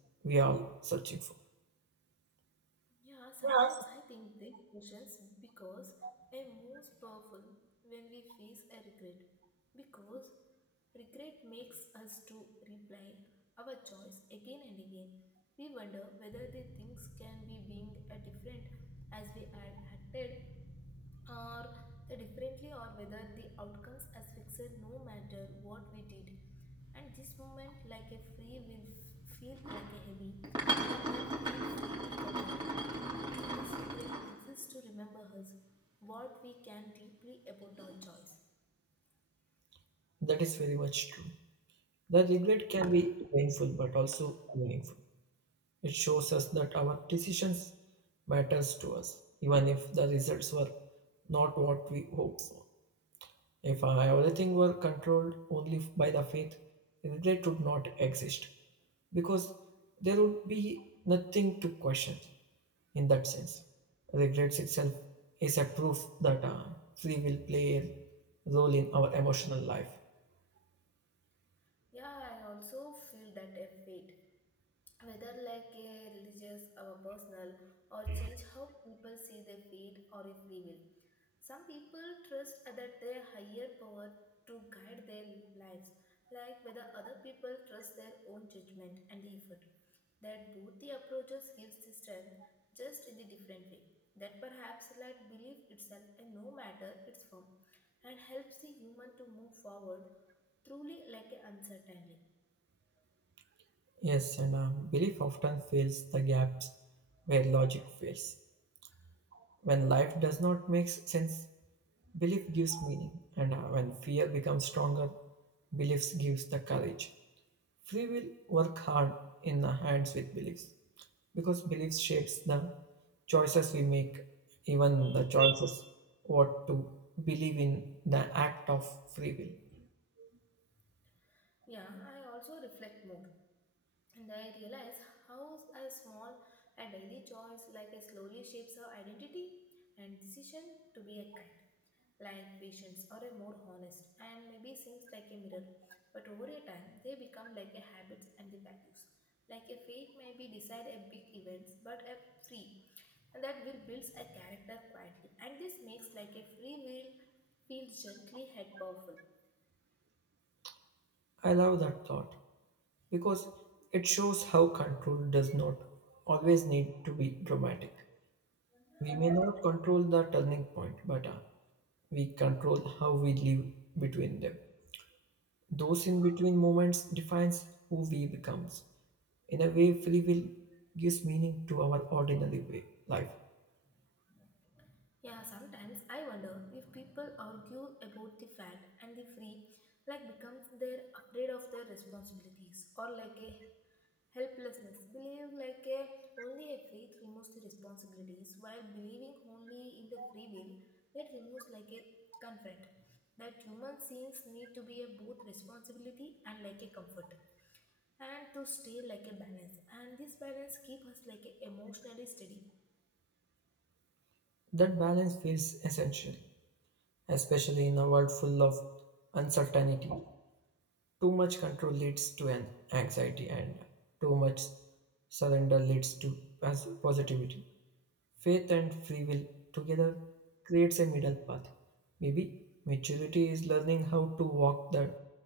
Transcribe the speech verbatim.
we are searching for. Yeah, sometimes I think these questions because a most powerful when we face a regret. Because regret makes us to replay our choice again and again. We wonder whether the things can be being a different as we had acted or the differently or whether the outcomes as fixed no matter what we did. And this moment like a free will f- feel like a heavy when we feel free without regret. Because regret exists to remember us what we can deeply about our choice. That is very much true. The regret can be painful but also meaningful. It shows us that our decisions matters to us, even if the results were not what we hoped for. If uh, everything were controlled only by the faith, regret would not exist because there would be nothing to question in that sense. Regrets itself is a proof that uh, free will play a role in our emotional life. Yeah, I also feel that a fate, whether like a religious or personal, or change how people see their fate or a free will. Some people trust that their higher power to guide their lives, like whether other people trust their own judgment and the effort. That both the approaches gives the strength, just in the different way. That perhaps like belief itself and no matter its form, and helps the human to move forward truly like a uncertainly. Yes, and um, belief often fills the gaps where logic fails. When life does not make sense, belief gives meaning, and uh, when fear becomes stronger, beliefs gives the courage. Free will work hard in the hands with beliefs because beliefs shapes the choices we make, even the choices what to believe in the act of free will. Yeah, I also reflect more. And I realize how a small a daily choice like a slowly shapes our identity and decision to be a kind, like patience or a more honest, and maybe seems like a mirror. But over a time, they become like a habits and the values. Like a fate may be decide a big events, but a free, and that will builds a character quietly. And this makes like a free will feels gently head powerful. I love that thought because it shows how control does not always need to be dramatic. We may not control the turning point, but uh, we control how we live between them. Those in between moments defines who we becomes. In a way, free will gives meaning to our ordinary way life. Yeah, sometimes I wonder if people argue about the fact and the free, like becomes they're afraid of their responsibilities or like a helplessness. Believe like a only a faith removes the responsibilities, while believing only in the free will that removes like a confront. That human beings need to be a both responsibility and like a comfort and to stay like a balance and this balance keep us like a emotionally steady. That balance feels essential, especially in a world full of uncertainty. Too much control leads to an anxiety, and too much surrender leads to pos- positivity. Faith and free will together creates a middle path. Maybe maturity is learning how to walk that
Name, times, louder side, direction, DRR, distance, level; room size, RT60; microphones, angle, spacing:
voice 1, 0.2-1.3 3.4-3.8 6.0-6.1 40.2-41.4 42.1-44.9 45.8-47.7 48.3-49.2 49.4-50.7 51.3-52.6 53.6-56.6 57.0-58.5 59.1-59.5 60.0-62.2 62.9-63.6 64.1-65.0 65.4-67.9 68.5-69.9 104.0-106.7 107.3-108.3 109.3-111.4 112.1-115.2 115.7-117.1 117.9-119.2 119.4-120.7 121.3-122.7 123.3-124.2 124.7-125.8 126.2-126.9 127.2-129.6 130.2-130.3 160.6-160.7 161.4-162.3 163.1-163.5 163.9-165.8 166.3-167.9 169.0-171.4 172.1-174.6 174.9-175.0 175.7-177.6 177.9-178.8 179.5-180.5 180.9-183.3 200.2-200.3 214.7-216.4 217.3-218.9 219.3-220.2 221.2-223.8 224.2-224.7 225.3-227.6 228.4-229.5 229.7-230.2 230.7-231.7 232.2-232.5 232.9-235.1, right 4 dB, 50° right, 11 dB, 0.7 m, -31 dB
voice 2, 3.0-7.5 7.8-9.3 9.7-10.3 10.9-13.2 13.6-15.2 15.6-18.7 19.1-20.5 21.3-26.4 26.9-30.6 30.8-32.8 33.1-35.6 36.0-38.4 71.9-74.2 75.0-80.9 81.4-84.2 84.5-89.7 90.2-92.4 92.7-93.9 94.1-100.2 100.6-102.2 107.2-107.3 125.0-125.3 129.5-129.7 131.3-133.3 134.1-139.7 140.0-141.6 142.2-149.0 149.5-157.1 157.7-159.2 168.7-169.2 184.3-193.7 194.3-200.8 201.1-207.8 208.2-212.7 219.7-220.0, left 1 dB, 10° left, 2 dB, 2.7 m, -50 dB
sound 1, 16.3-34.1, equal, 80° left, 2.8 m, -54 dB
Beer Bottle Spin Hardwood Floor, 29.6-29.8 30.4-34.7 37.8-38.0, right 1 dB, 20° right, 3.4 m, -38 dB
24.0 x 17.0 x 7.3 m, 1.1 s
head